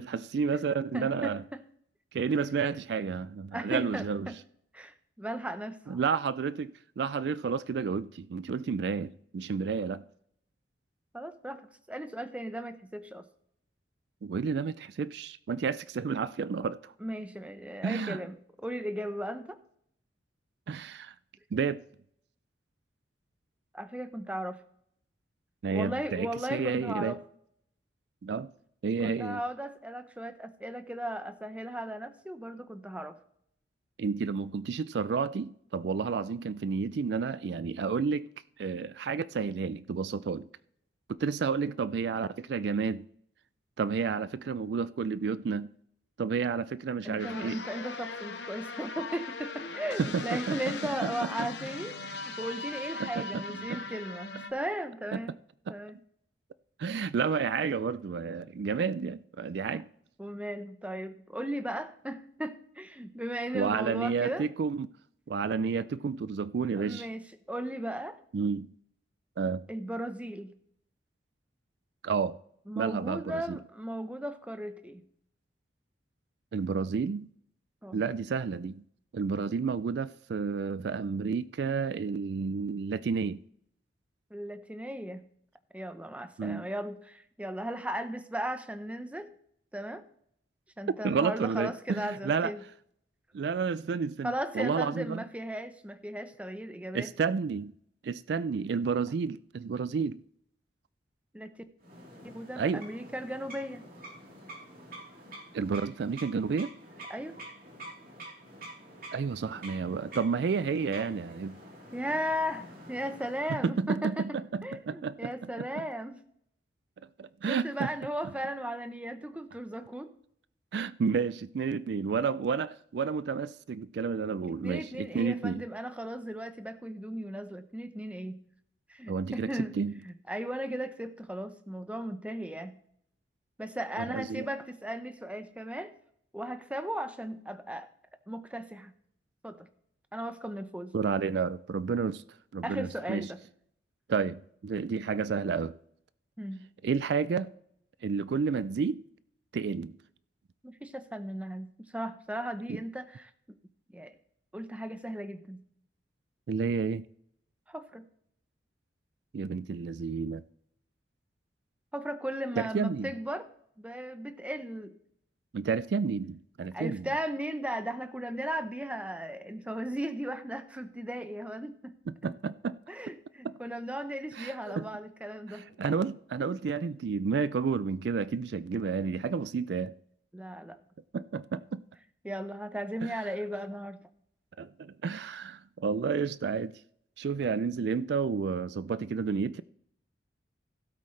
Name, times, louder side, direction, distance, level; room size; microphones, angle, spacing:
voice 1, 0.0-1.4 2.1-4.3 5.9-10.0 14.2-16.9 17.8-18.2 20.7-21.1 21.5-21.8 25.6-27.2 28.2-28.5 28.8-29.4 34.0-38.3 38.6-40.5 41.1-43.1 43.8-45.7 46.2-47.6 50.0-50.6 51.0-51.5 53.0-53.9 55.1-55.2 56.8-59.9 63.5-64.9 65.3-67.1 68.3-68.7 69.4-69.7 72.0-72.4 72.8-73.6 76.5-77.3 77.9-78.8 79.1-83.4 86.4-86.7 91.0-92.5 93.3-95.2 96.9-97.7 98.0-100.2 102.6-102.8 105.5-106.7 109.1-111.6 113.5-115.3 117.2-117.9 120.7-125.7 129.1-129.5 129.7-129.9 134.0-134.5 140.9-142.2 142.5-143.3 144.1-145.8 146.8-147.5 148.0-149.0 149.5-149.9 152.7-152.8 156.5-157.0 159.3-160.4 162.6-163.1 165.5-167.1 172.2-172.8 173.4-173.5 174.3-174.8 175.5-179.9 181.1-181.8 183.0-183.1 184.6-186.7 187.2-189.6, right 5 dB, 70° right, 0.3 m, -31 dB
voice 2, 0.9-1.3 2.5-2.6 3.5-4.3 4.7-6.0 11.1-11.6 11.9-13.2 17.0-19.6 23.7-24.6 25.7-27.2 29.0-33.2 47.0-55.3 55.7-56.0 59.7-59.8 60.2-64.5 66.8-68.2 69.7-70.5 72.7-75.0 77.8-78.0 84.3-85.2 85.7-89.3 89.7-90.0 90.8-92.6 94.2-97.1 101.3-101.6 102.2-103.8 107.1-107.4 111.9-114.3 114.6-116.2 117.4-120.1 124.5-128.4 128.9-129.8 130.0-132.8 133.6-135.9 136.3-137.9 138.3-138.9 139.4-139.7 140.1-140.9 142.6-143.4 146.4-146.7 150.6-153.6 153.9-154.1 154.5-155.6 157.7-158.0 161.9-163.5 163.8-164.9 166.7-171.9 172.9-175.7 180.3-180.8 182.2-184.0, right 1 dB, 5° right, 0.7 m, -36 dB
sound 1, 47.2-54.5, left 4 dB, 80° left, 1.0 m, -39 dB
sound 2, 101.8-113.6, right 1 dB, 55° right, 3.5 m, -48 dB
16.0 x 8.3 x 3.2 m
head